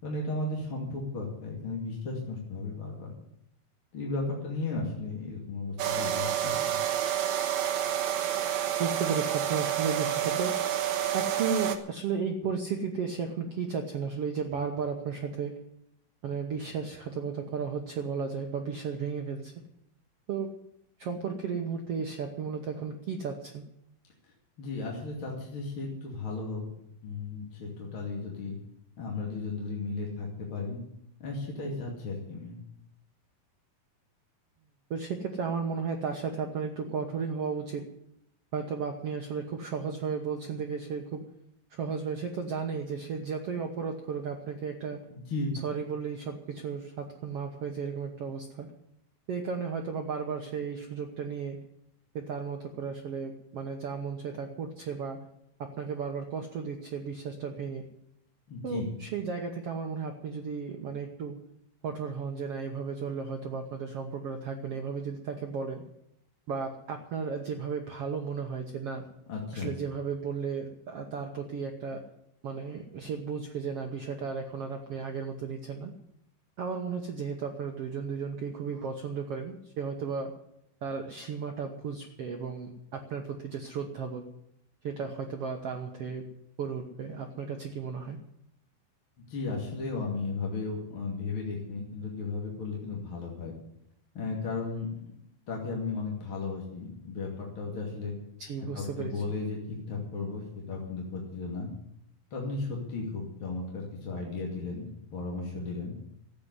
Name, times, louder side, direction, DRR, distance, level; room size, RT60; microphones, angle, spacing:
voice 1, 0.0-3.1 3.9-6.8 24.6-26.6 27.0-28.6 29.0-30.8 31.2-32.6 45.1-45.6 58.5-58.9 69.3-69.7 89.3-93.5 94.1-95.1 95.5-98.1 98.7-101.7 102.3-105.9, left 3 dB, 35° left, -2 dB, 2.9 m, -35 dB
sound 1, 5.8-11.8, right 10 dB, 65° right, 2.0 m, -29 dB
voice 2, 8.2-10.6 11.1-15.6 16.2-19.5 20.3-20.5 21.0-23.6 34.9-37.9 38.5-41.3 41.7-45.0 45.6-48.7 49.3-51.6 52.1-55.2 55.6-57.9 58.6-61.4 61.8-65.8 66.5-69.1 69.5-72.0 72.4-75.9 76.6-80.3 80.8-84.2 84.8-86.3 86.6-88.2 98.4-99.2, right 5 dB, 80° right, 4 dB, 1.3 m, -34 dB
13.5 x 8.8 x 9.6 m, 0.78 s
omnidirectional pair, 4.5 m